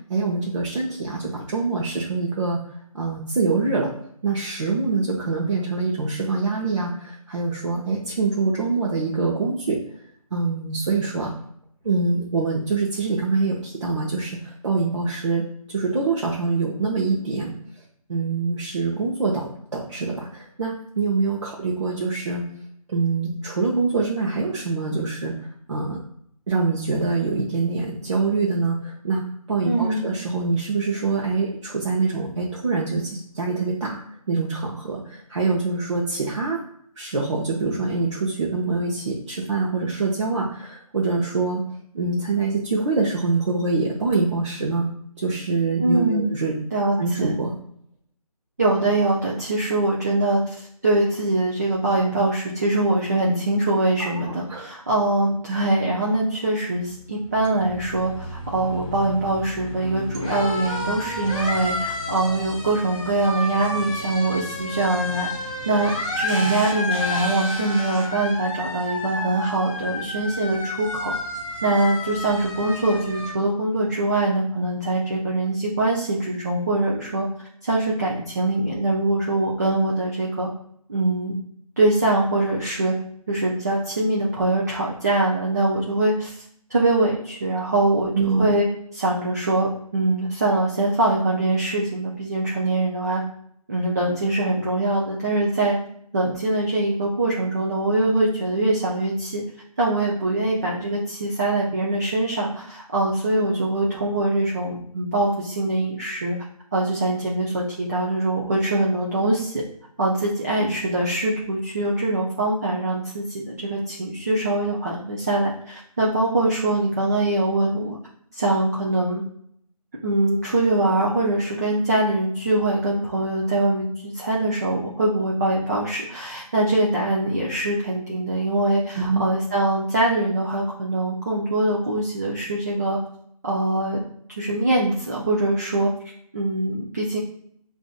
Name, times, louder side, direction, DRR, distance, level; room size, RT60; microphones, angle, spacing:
voice 1, 0.1-2.6 2.9-3.9 4.2-9.8 10.3-11.3 11.8-15.4 15.7-17.5 18.1-22.5 22.9-25.3 25.7-26.0 26.5-34.0 34.3-36.6 37.0-41.6 41.9-44.9 45.2-46.6 47.0-47.5 54.0-54.6 88.1-88.5 129.0-129.2, right 4 dB, 50° right, -4 dB, 0.8 m, -24 dB
voice 2, 29.6-30.1 45.8-46.3 46.7-47.3 48.6-65.3 65.7-71.1 71.6-77.3 77.6-80.5 80.9-81.3 81.8-82.9 83.3-86.4 86.7-88.1 88.4-88.7 88.9-93.2 93.7-95.8 96.1-99.4 99.8-106.4 106.7-109.6 110.0-118.0 118.3-119.2 120.0-133.0 133.4-134.0 134.4-135.9 136.3-137.2, right 2 dB, 25° right, -5 dB, 0.5 m, -23 dB
sound 1, 56.9-73.3, left 1 dB, 10° right, 1.2 m, -31 dB
4.9 x 2.6 x 2.3 m, 0.68 s
figure-of-eight pair, 160°, 19 cm